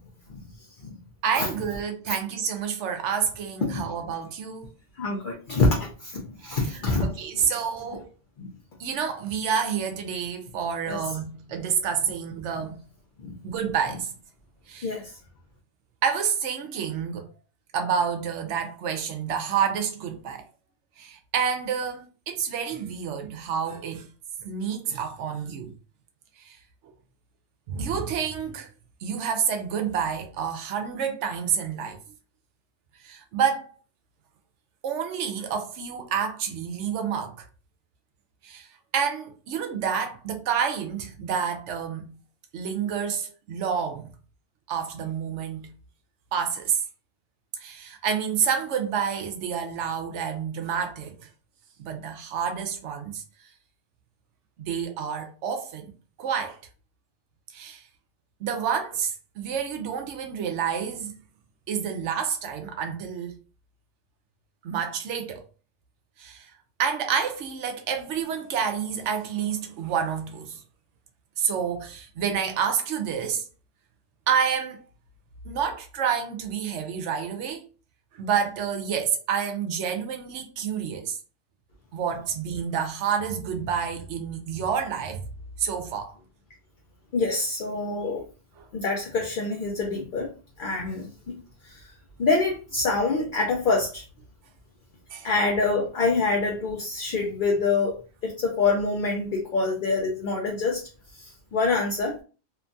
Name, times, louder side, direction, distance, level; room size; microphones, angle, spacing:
voice 1, 1.2-4.7 6.4-8.1 8.8-12.8 13.4-14.1 14.7-15.0 16.0-17.3 17.7-20.5 21.0-24.1 24.4-25.7 26.4-26.6 27.7-28.7 29.0-32.0 33.0-33.7 34.8-37.5 38.4-38.7 38.9-42.1 42.5-44.1 44.7-45.7 46.3-46.8 47.6-51.2 51.8-53.2 54.7-55.9 56.2-56.6 57.5-57.8 58.4-61.1 61.7-63.4 64.6-65.5 66.2-66.5 66.8-70.6 71.4-73.5 74.3-74.8 75.4-77.6 78.1-81.2 81.9-85.2 85.6-86.1 88.6-88.7 95.1-95.3, right 7 dB, 75° right, 0.9 m, -29 dB
voice 2, 5.0-7.1 8.4-8.5 10.9-11.0 13.2-13.3 14.8-15.1 87.1-88.2 88.7-90.3 90.6-91.1 91.6-91.8 92.2-94.0 95.2-100.8 101.2-102.2, left 3 dB, 55° left, 0.7 m, -26 dB
2.8 x 2.2 x 2.6 m
omnidirectional pair, 1.3 m